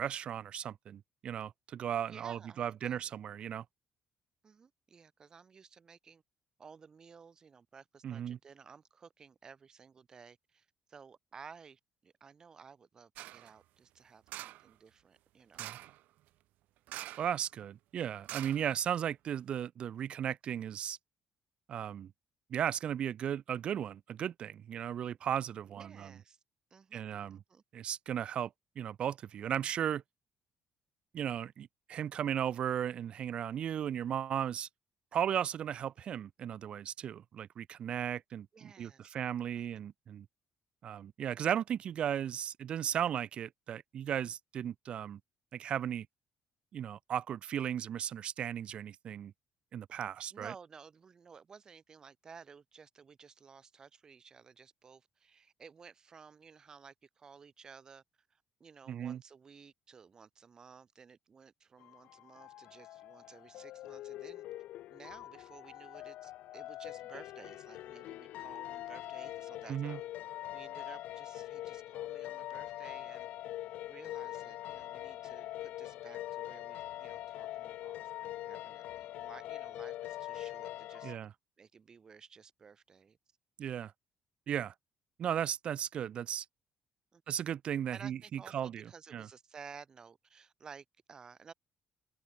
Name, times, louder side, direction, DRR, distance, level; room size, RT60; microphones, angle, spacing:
voice 1, 0.0-3.6 8.0-8.4 15.6-15.8 17.2-21.0 21.7-22.1 22.5-26.1 26.9-27.4 27.7-30.0 31.1-34.7 35.1-40.3 40.8-45.2 45.5-46.1 46.7-49.3 49.7-50.5 58.9-59.2 69.7-70.0 81.0-81.3 83.6-83.9 84.5-84.7 85.2-86.5 87.3-89.3, right 9 dB, 45° right, 0.5 m, -36 dB
voice 2, 2.1-3.1 4.4-6.2 6.6-15.7 25.7-26.4 26.7-27.6 38.5-39.2 39.6-39.8 50.3-64.4 64.9-70.1 70.5-73.3 73.9-81.1 81.6-83.2 87.1-87.2 87.9-91.5, right 6 dB, 25° right, 2.1 m, -55 dB
sound 1, 13.2-13.5 14.3-14.7 15.5-16.0 16.9-17.4 17.6-17.7 18.2-19.1 19.6-19.7, right 16 dB, 85° right, 1.4 m, -45 dB
sound 2, 61.8-81.2, left 15 dB, 70° left, 0.4 m, -43 dB
open air
cardioid pair, 170°, 3 cm